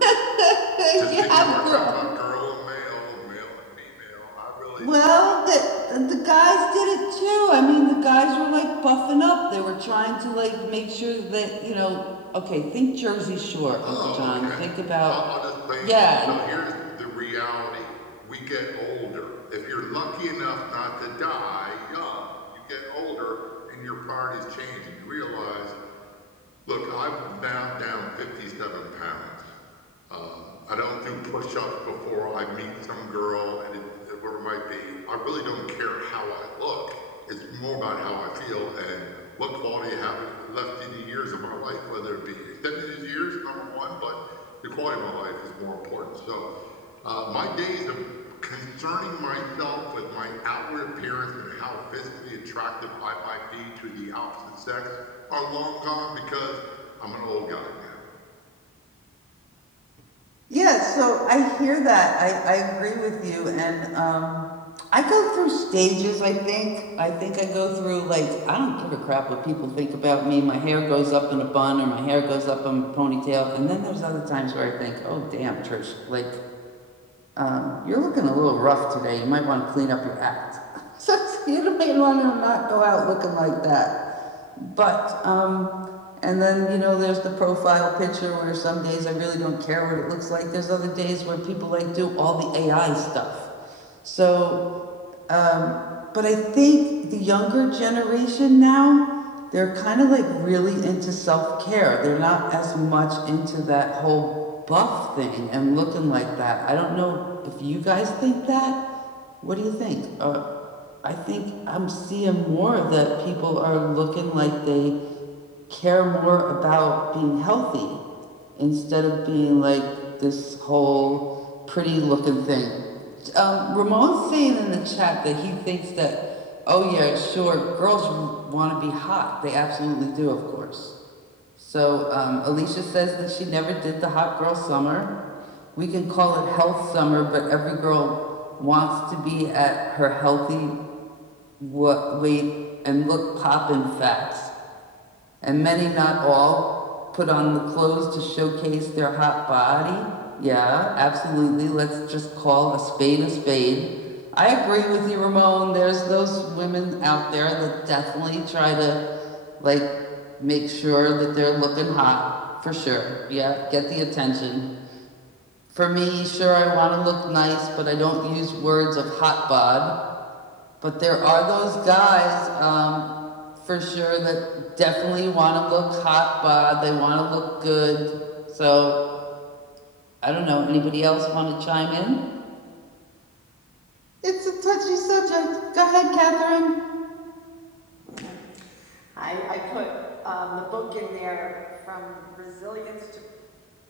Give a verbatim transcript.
Just yeah, bro. About girl and male, male and female. I really. Well, the the guys did it too. I mean, the guys were like buffing up. They were trying to like make sure that you know. Okay, think Jersey Shore, Uncle oh, John. Okay. Think about. I'll just say, yeah. So here's the reality. We get older. If you're lucky enough not to die young, you get older and your priorities change and you realize, look, I've now down fifty-seven pounds. Um, I don't do push-ups before I meet some girl and it, whatever it might be. I really don't care how I look. It's more about how I feel and what quality I have left in the years of my life, whether it be extended years, number one, but the quality of my life is more important. So uh, my days of concerning myself with my outward appearance and how physically attractive I might be to the opposite sex are long gone because I'm an old guy now. Yeah, so I hear that. I, I agree with you. And um, I go through stages, I think. I think I go through, like, I don't give a crap what people think about me. My hair goes up in a bun or my hair goes up in a ponytail. And then there's other times where I think, oh, damn, Trish, like, Um, you're looking a little rough today. You might want to clean up your act. So you might want to not go out looking like that. But, um, and then, you know, there's the profile picture where some days I really don't care what it looks like. There's other days where people like do all the A I stuff. So, um, but I think the younger generation now, they're kind of like really into self-care. They're not as much into that whole buff thing and looking like that. I don't know if you guys think that. What do you think? Uh, I think I'm seeing more that people are looking like they care more about being healthy instead of being like this whole pretty looking thing. Um, Ramon's saying in the chat that he thinks that, oh yeah, sure, girls want to be hot. They absolutely do, of course. So um, Alicia says that she never did the hot girl summer. We can call it health summer, but every girl wants to be at her healthy weight and look poppin' fat. And many, not all, put on the clothes to showcase their hot body. Yeah, absolutely. Let's just call a spade a spade. I agree with you, Ramon. There's those women out there that definitely try to, like, make sure that they're looking hot, for sure. Yeah, get the attention. For me, sure, I want to look nice, but I don't use words of hot bod. But there are those guys, um, for sure, that definitely want to look hot bod. They want to look good. So, I don't know. Anybody else want to chime in? It's a touchy subject. Go ahead, Catherine. I, I put um, the book in there, From Resilience to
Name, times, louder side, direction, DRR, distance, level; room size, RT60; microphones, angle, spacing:
voice 1, 0.0-1.9 4.8-12.0 12.3-15.1 15.8-16.3 60.5-64.5 64.9-76.3 77.4-80.4 81.0-83.9 84.6-85.7 86.2-93.3 94.0-94.6 95.3-95.8 96.1-96.8 97.1-99.0 99.5-104.3 104.7-107.2 107.4-108.7 109.4-110.4 111.0-114.9 115.7-118.0 118.6-119.9 120.2-121.2 121.7-122.7 123.2-126.2 126.7-130.9 131.6-135.1 135.8-138.1 138.6-140.7 141.6-142.5 142.8-144.4 145.4-146.6 147.1-150.0 150.4-153.9 154.4-159.0 159.6-159.8 160.4-162.2 162.6-164.7 165.8-169.9 170.8-173.1 173.7-174.4 174.8-178.1 178.5-179.0 180.2-182.2 184.2-185.5 185.7-186.7, right 1 dB, 35° right, 4 dB, 0.6 m, -21 dB
voice 2, 1.0-4.9 13.8-14.7 15.1-16.0 16.3-17.9 18.2-23.4 23.7-25.8 26.7-29.5 30.1-37.0 37.3-46.8 47.0-48.1 48.4-55.0 55.3-56.6 57.0-58.0, left 2 dB, 80° left, 2 dB, 1.2 m, -31 dB
voice 3, 188.0-189.9 190.2-191.5 191.9-193.2, equal, 15° right, -2 dB, 1.4 m, -32 dB
12.0 x 5.2 x 5.9 m, 2.1 s
head